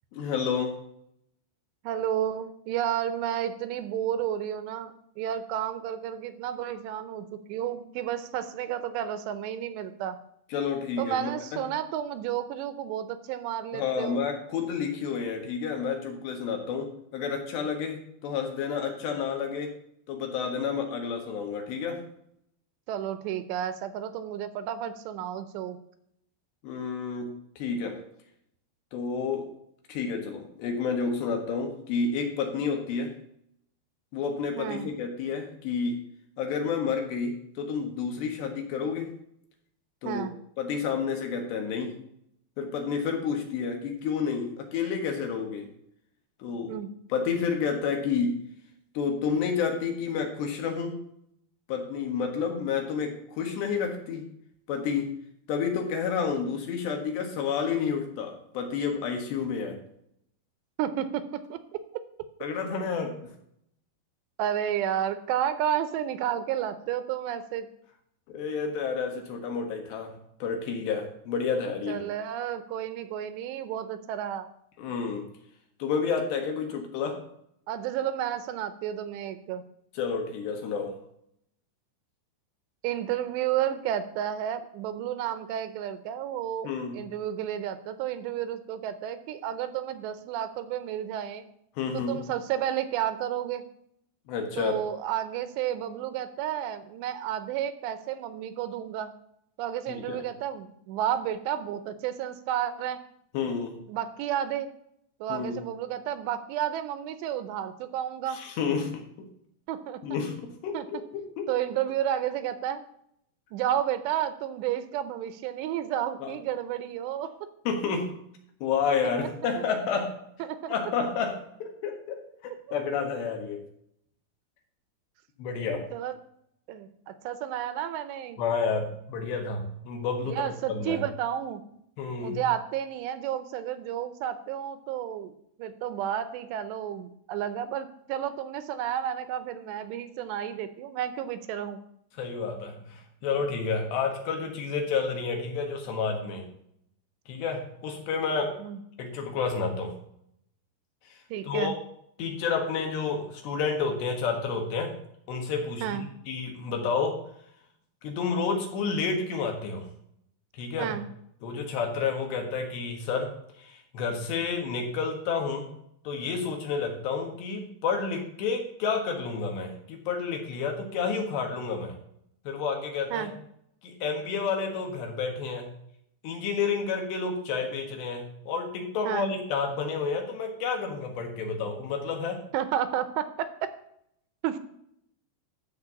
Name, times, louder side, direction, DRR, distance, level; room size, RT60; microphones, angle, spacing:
voice 1, 0.1-0.8 10.5-11.6 13.7-19.7 20.1-22.0 26.6-28.0 28.9-29.5 29.9-33.1 34.1-36.0 36.4-39.1 40.0-40.3 40.6-42.0 42.6-45.7 46.4-46.7 47.1-48.4 49.0-51.0 51.7-54.2 54.7-55.1 55.5-59.8 62.4-63.2 68.3-72.0 74.8-75.3 75.8-77.2 80.0-80.9 86.6-87.0 91.8-92.2 94.3-94.8 99.9-100.3 103.3-103.8 105.3-105.6 108.3-109.3 110.0-111.2 116.2-116.4 117.7-118.1 118.6-120.1 120.7-123.6 125.4-125.8 128.4-131.0 132.0-132.4 142.2-146.5 147.3-148.6 149.0-149.9 151.4-151.7 152.2-154.9 155.3-157.2 158.0-159.9 160.5-161.0 161.4-163.3 163.6-165.7 166.1-172.0 172.5-173.3 173.8-175.7 176.2-182.4, left 5 dB, 75° left, 3 dB, 3.7 m, -30 dB
voice 2, 1.8-10.2 11.0-14.2 22.9-25.8 34.6-34.9 40.0-40.3 46.7-46.9 60.8-61.8 64.4-67.7 71.9-74.5 77.7-79.6 82.8-91.4 91.9-93.6 94.6-99.1 99.6-103.0 103.9-104.7 105.2-108.4 109.7-110.0 110.7-110.9 111.5-112.8 113.5-117.3 119.2-119.3 119.6-119.7 120.4-120.7 125.9-126.1 126.7-128.4 130.3-131.8 132.2-135.3 135.6-141.8 148.6-148.8 151.3-151.7 155.8-156.1 160.8-161.1 173.1-173.3 179.0-179.3 182.5-183.5 184.4-184.6, right 10 dB, 80° right, 11 dB, 2.9 m, -31 dB
13.0 x 4.6 x 6.9 m, 0.73 s
omnidirectional pair, 5.0 m